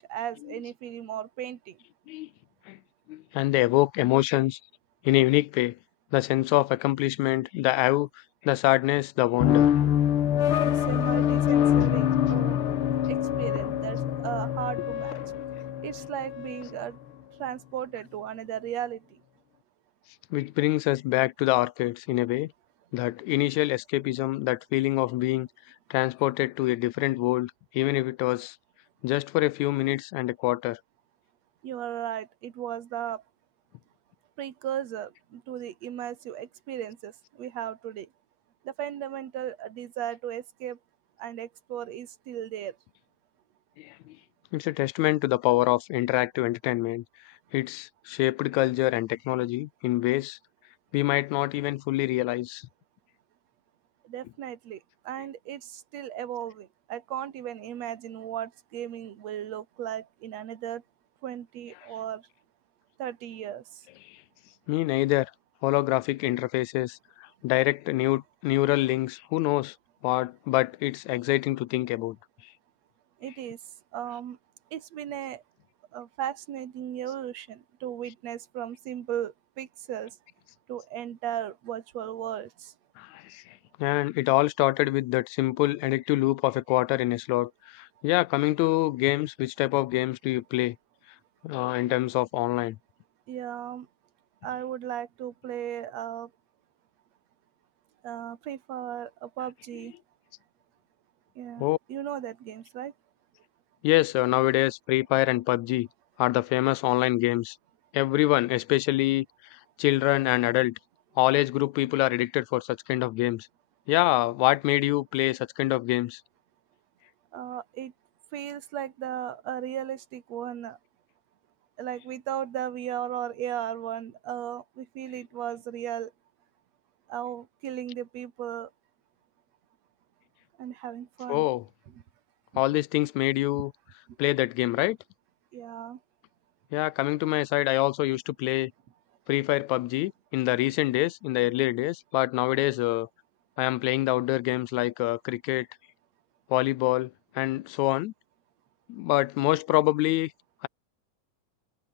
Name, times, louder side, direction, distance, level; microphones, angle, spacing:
voice 1, 0.0-1.8 10.6-12.6 13.1-15.2 15.8-17.0 17.4-19.0 31.6-33.2 34.4-38.1 38.6-40.8 41.2-42.8 54.0-54.8 55.0-60.8 61.2-62.2 63.0-63.8 73.2-73.6 73.9-74.4 74.7-75.4 75.9-80.1 80.7-82.7 91.9-92.0 93.3-93.9 94.4-96.3 98.0-99.9 101.4-102.9 117.3-117.9 118.3-120.8 121.8-126.1 127.1-128.7 130.6-131.4 135.5-136.0, right 11 dB, 60° right, 2.8 m, -36 dB
voice 2, 3.1-4.6 5.0-5.8 6.1-8.1 8.4-9.7 20.3-22.5 22.9-25.5 25.9-28.6 29.0-30.8 43.8-44.1 44.5-47.0 47.5-50.4 50.9-52.6 61.7-61.8 64.7-65.3 65.6-67.0 67.4-69.7 70.0-72.2 83.1-83.4 83.8-90.8 91.4-92.8 99.7-99.9 101.6-101.8 103.8-105.9 106.2-107.6 107.9-109.3 109.8-110.8 111.2-113.5 113.9-116.2 131.3-131.7 132.6-133.7 134.2-135.0 136.7-138.7 139.3-143.1 143.6-145.7 146.5-147.1 147.4-148.1 148.9-150.3 150.6-150.7, left 18 dB, 75° left, 2.0 m, -25 dB
Unknown Origin, 9.4-16.7, left 10 dB, 55° left, 1.6 m, -25 dB
omnidirectional pair, 3.6 m